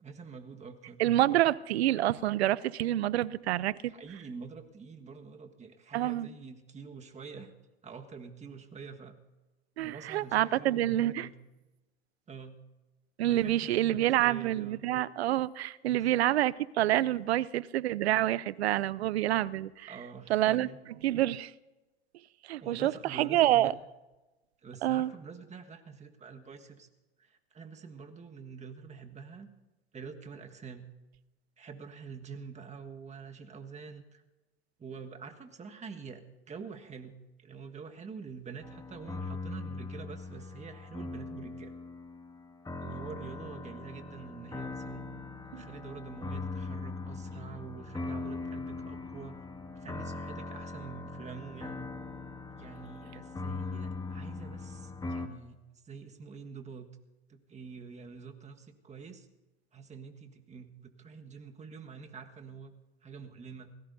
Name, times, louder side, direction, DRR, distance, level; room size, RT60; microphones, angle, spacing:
voice 1, 0.0-1.0 3.9-7.5 7.8-9.1 9.8-10.8 11.1-11.3 12.3-12.6 13.2-14.8 15.9-16.1 19.9-20.8 22.6-23.8 24.6-26.9 27.2-29.5 29.9-30.9 31.6-34.2 34.8-41.7 42.8-45.1 45.5-49.4 49.8-51.9 52.5-56.9 57.3-59.3 59.7-62.7 63.0-63.7, right 5 dB, 20° right, 5 dB, 1.6 m, -46 dB
voice 2, 1.0-3.9 5.9-6.3 9.8-11.3 13.2-19.9 20.3-20.7 21.0-21.5 22.4-23.7 24.8-25.1 45.5-45.7, right 14 dB, 80° right, 21 dB, 0.6 m, -27 dB
sound 1, 38.6-55.3, left 3 dB, 10° left, 1.6 m, -40 dB
28.0 x 18.5 x 2.7 m, 1.1 s
hypercardioid pair, 90°, 31 cm